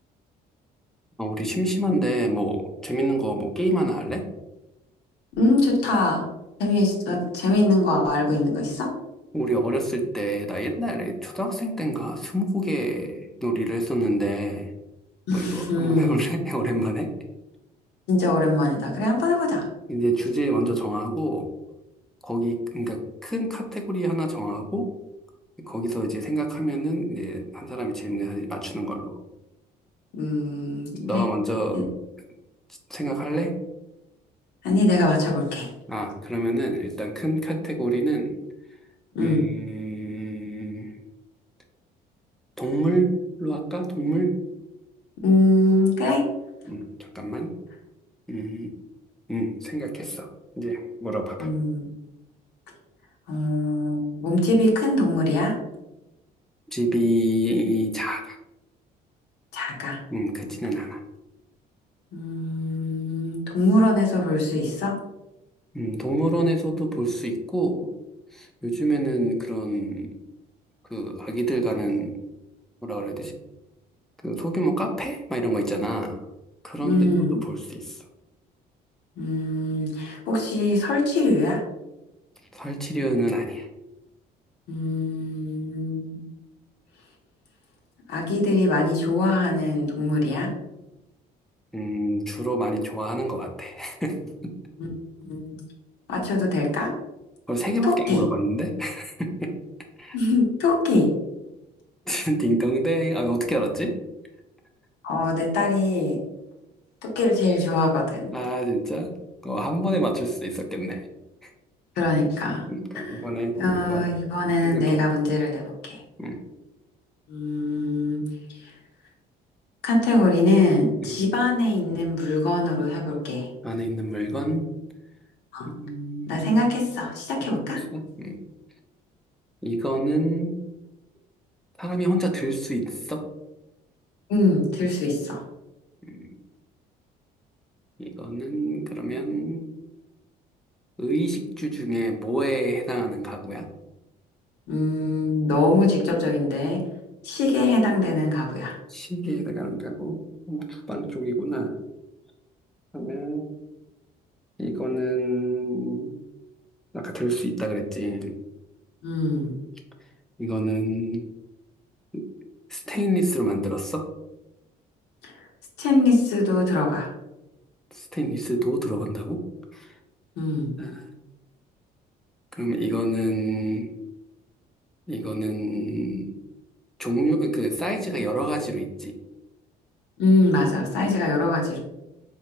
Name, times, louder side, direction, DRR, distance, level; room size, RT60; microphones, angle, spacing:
voice 1, 1.2-4.2 9.3-14.7 15.3-17.1 19.9-21.5 22.2-24.9 25.6-29.1 30.9-31.8 32.9-33.5 35.9-38.3 39.2-40.9 42.6-43.1 43.4-44.3 46.7-47.5 48.3-48.7 49.3-50.3 50.6-51.5 56.7-58.4 60.1-61.0 65.7-67.9 68.3-70.1 70.9-72.1 72.8-73.3 74.2-76.2 76.6-77.1 77.4-78.0 82.5-83.7 91.7-94.1 97.5-99.5 100.0-100.2 102.1-103.9 108.3-109.1 109.4-111.1 111.4-111.5 112.7-113.5 113.8-114.1 114.4-115.1 116.2-116.4 121.0-121.2 123.6-124.7 125.6-126.7 127.4-128.4 129.6-130.6 131.8-133.2 136.1-136.3 138.0-139.7 141.0-143.7 148.9-150.2 150.5-151.7 152.9-153.5 154.6-156.1 156.9-158.3 160.4-161.3 162.1-162.2 162.7-164.1 167.9-169.4 169.7-169.9 170.8-171.1 172.5-173.9 175.1-176.3 177.0-179.1, right 1 dB, ahead, 2 dB, 0.6 m, -27 dB
voice 2, 5.4-6.3 6.6-8.9 15.3-16.2 18.1-19.7 30.1-31.2 31.7-31.8 34.6-35.7 39.1-39.4 45.2-46.2 51.4-51.9 53.3-55.6 59.5-60.0 62.1-65.0 76.8-77.4 79.2-81.6 84.7-86.2 88.1-90.5 94.8-94.9 95.3-95.6 96.1-96.9 97.8-98.2 100.1-101.1 105.0-106.2 107.0-108.3 112.0-112.7 112.9-113.2 113.6-116.0 117.3-118.2 118.6-118.7 119.8-123.5 125.5-125.7 126.3-127.8 134.3-135.4 144.7-146.8 147.2-148.8 159.0-159.6 165.2-165.5 165.8-167.1 170.4-170.8 180.2-181.8, left 2 dB, 85° left, -2 dB, 0.9 m, -23 dB
4.3 x 2.4 x 2.9 m, 0.96 s
cardioid pair, 110°, 17 cm